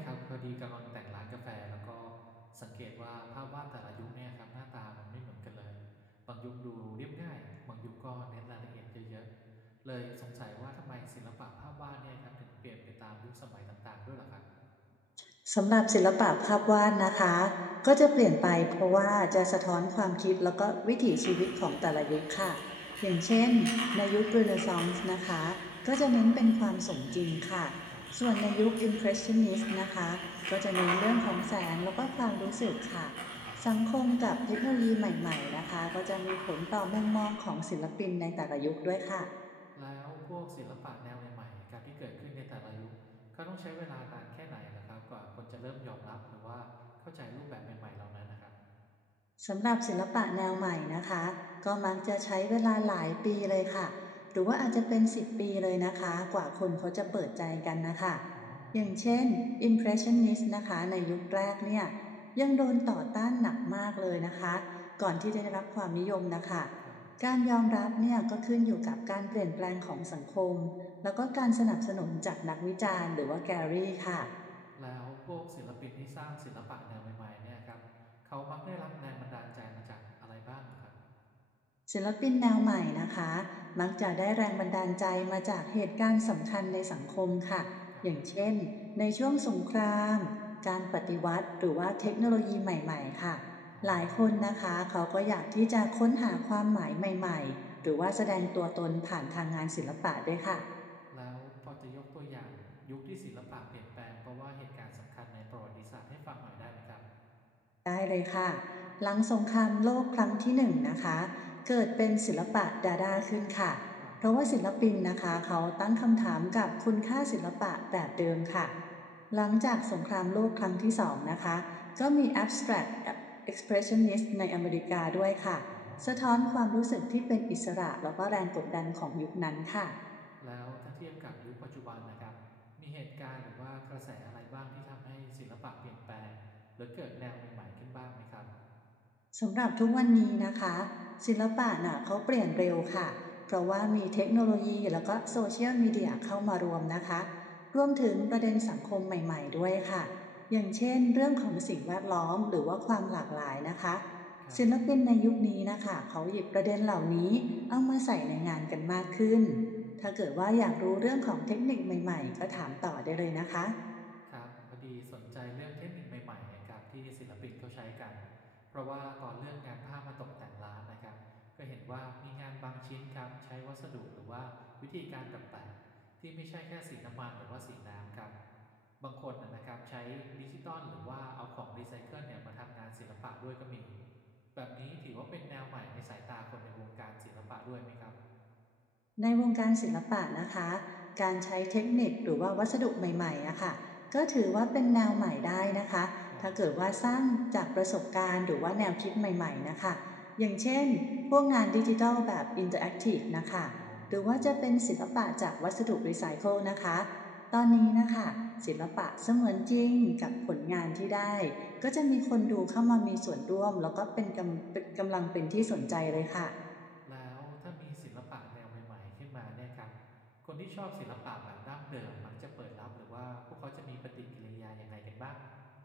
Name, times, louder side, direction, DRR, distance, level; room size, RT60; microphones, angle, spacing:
voice 1, 0.0-9.3 9.6-14.4 27.8-28.1 33.3-34.0 39.7-48.5 58.3-58.8 66.8-67.0 74.8-80.9 87.9-88.1 93.7-94.2 101.1-107.0 113.9-114.2 125.7-126.2 130.4-132.4 132.8-136.4 136.8-138.5 154.4-154.6 164.3-175.7 176.2-178.3 179.0-183.9 184.6-188.1 196.3-196.5 203.7-204.4 217.0-219.9 220.4-225.4, equal, 15° right, -1 dB, 2.0 m, -48 dB
voice 2, 15.5-22.6 23.0-25.6 25.8-27.7 28.1-33.1 33.6-39.3 49.4-51.3 51.6-58.2 58.7-61.9 62.4-66.7 67.2-70.7 71.0-74.3 81.9-87.7 88.0-90.3 90.6-93.4 93.8-97.6 97.8-100.6 107.9-113.8 114.2-118.7 119.3-123.2 123.5-125.6 126.0-129.9 139.3-140.9 141.2-143.1 143.5-147.3 147.7-150.1 150.5-154.0 154.5-159.6 160.0-163.8 189.2-190.8 191.2-193.8 194.1-200.0 200.4-201.0 201.3-203.7 204.1-207.1 207.5-208.4 208.6-211.5 211.8-216.5, left 2 dB, 15° left, 5 dB, 0.9 m, -31 dB
sound 1, 21.0-37.3, right 1 dB, 50° right, 2.2 m, -41 dB
19.0 x 7.1 x 3.5 m, 2.3 s
cardioid pair, 90°, 20 cm